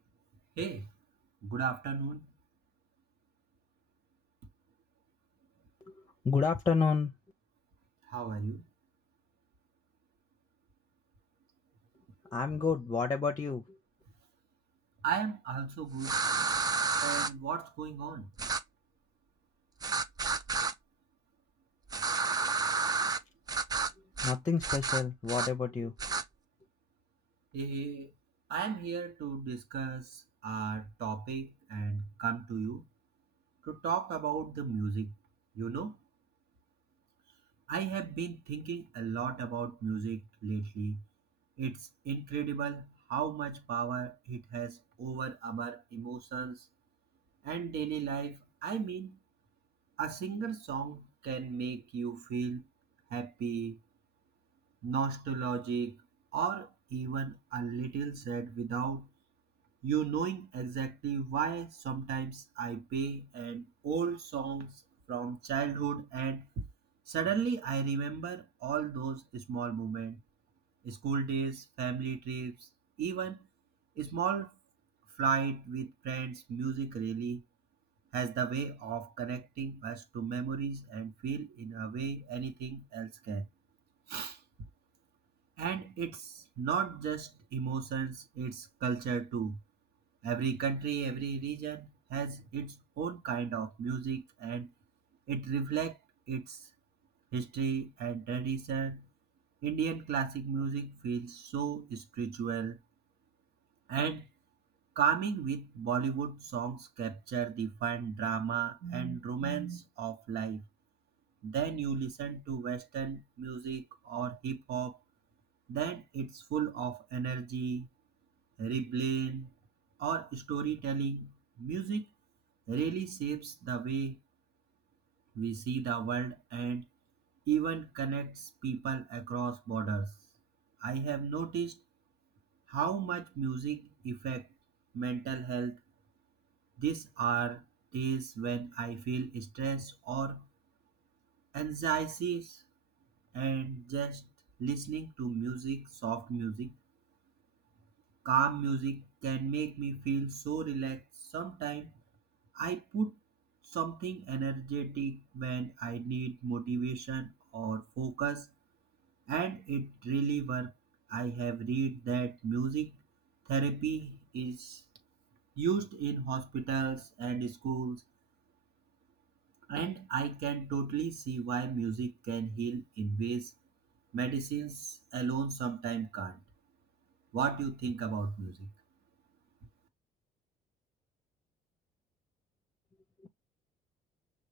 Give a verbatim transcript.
Hey, good afternoon. Good afternoon. How are you? I'm good. What about you? I am also good. And what's going on? Nothing special. What about you? Eh, I am here to discuss our topic and come to you to talk about the music. You know, I have been thinking a lot about music lately. It's incredible how much power it has over our emotions and daily life. I mean, a single song can make you feel happy, nostalgic, or even a little sad without you knowing exactly why. Sometimes I play an old songs from childhood and suddenly I remember all those small moments, school days, family trips, even small flight with friends. Music really has the way of connecting us to memories and feel in a way anything else can. And it's not just emotions, it's culture too. Every country, every region has its own kind of music and it reflects its history and tradition. Indian classic music feels so spiritual and calming with Bollywood songs capture the fun drama and romance of life. Then you listen to western music or hip hop, then it's full of energy, rebellion, or storytelling. Music really shapes the way we see the world and even connects people across borders. I have noticed how much music affects mental health. These are days when I feel stress or anxieties and just listening to music, soft music, calm music can make me feel so relaxed. Sometimes I put something energetic when I need motivation or focus and it really works. I have read that music therapy is used in hospitals and schools and I can totally see why music can heal in ways medicines alone sometimes can't. What do you think about music?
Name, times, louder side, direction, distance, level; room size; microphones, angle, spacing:
voice 1, 1.4-2.3 8.1-8.6 15.0-16.2 17.0-18.3 27.5-28.1 28.5-32.8 33.6-35.1 35.5-35.9 37.7-41.0 41.6-46.6 47.4-49.2 50.0-52.6 53.1-53.8 54.8-56.0 56.3-59.1 59.8-64.7 65.1-66.6 67.1-70.2 70.8-72.6 73.0-73.4 74.0-74.5 75.2-77.4 78.1-83.5 84.1-84.4 85.6-89.6 90.2-94.7 95.3-96.0 96.3-96.6 97.3-99.0 99.6-102.8 103.9-104.3 104.9-110.6 111.4-115.0 115.7-117.9 118.6-119.5 120.0-122.0 122.7-124.2 125.3-126.8 127.5-130.1 130.8-131.7 132.7-134.5 134.9-135.8 136.8-137.6 137.9-140.5 141.5-142.6 143.3-144.3 144.6-146.7 148.2-151.0 151.3-152.0 152.5-153.2 153.7-158.4 159.3-160.7 161.1-163.0 163.5-164.8 165.6-168.0 169.7-173.5 174.1-176.4 177.3-178.7, right 6 dB, 70° right, 1.3 m, -34 dB
voice 2, 5.9-7.2 12.2-13.8 24.2-25.9 183.2-183.3, left 5 dB, 20° left, 0.7 m, -30 dB
sound 1, 16.0-17.3 18.4-18.6 19.8-20.7 21.9-23.2 23.5-23.9 24.2-24.4 24.6-25.5 26.0-26.2, right 4 dB, 25° right, 0.4 m, -31 dB
6.3 x 2.5 x 3.3 m
cardioid pair, 110°, 17 cm